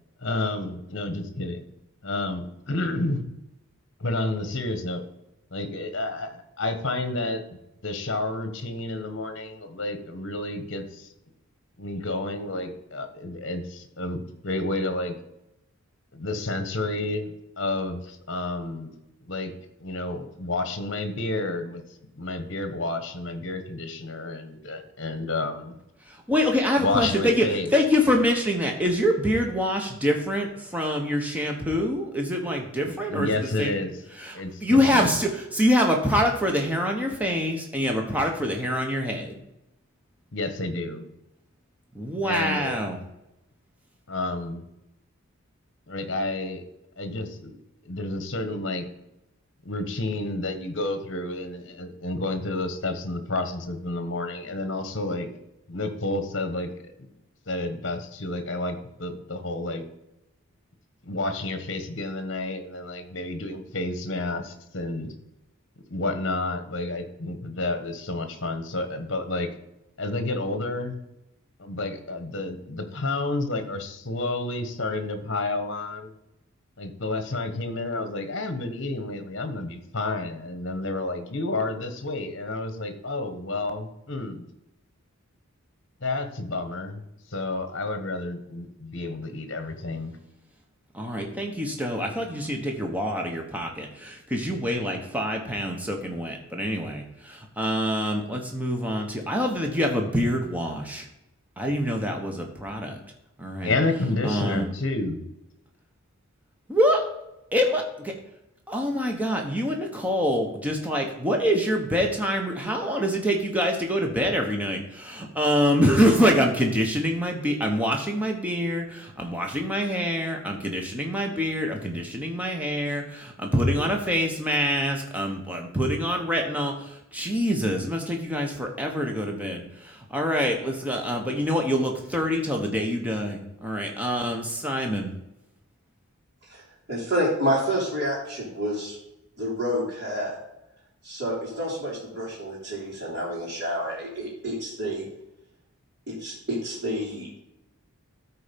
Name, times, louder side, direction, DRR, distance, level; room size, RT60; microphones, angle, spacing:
voice 1, 0.2-1.6 2.0-3.3 4.0-5.0 5.5-7.4 7.8-11.1 11.8-15.1 16.1-18.9 19.2-19.5 19.8-21.8 22.2-25.8 26.8-27.7 32.8-34.0 34.3-35.2 40.3-41.1 42.2-42.8 44.1-44.6 45.9-46.6 47.0-47.5 47.8-48.8 49.6-55.3 55.7-57.1 57.5-59.8 61.0-65.1 65.9-69.5 70.0-71.0 71.6-76.1 76.8-84.4 86.0-87.0 87.3-90.1 103.6-105.2, left 2 dB, 55° left, 8 dB, 1.2 m, -30 dB
voice 2, 26.1-33.3 33.6-33.7 34.2-39.3 41.9-43.0 90.9-101.0 101.6-103.0 103.4-103.7 104.2-104.7 106.7-107.0 107.5-108.1 108.7-135.1, equal, 5° right, 1 dB, 1.1 m, -25 dB
voice 3, 136.9-139.0 139.4-140.4 141.0-145.0 146.1-147.3, equal, 50° right, -8 dB, 3.1 m, -28 dB
13.0 x 4.4 x 5.2 m, 0.88 s
head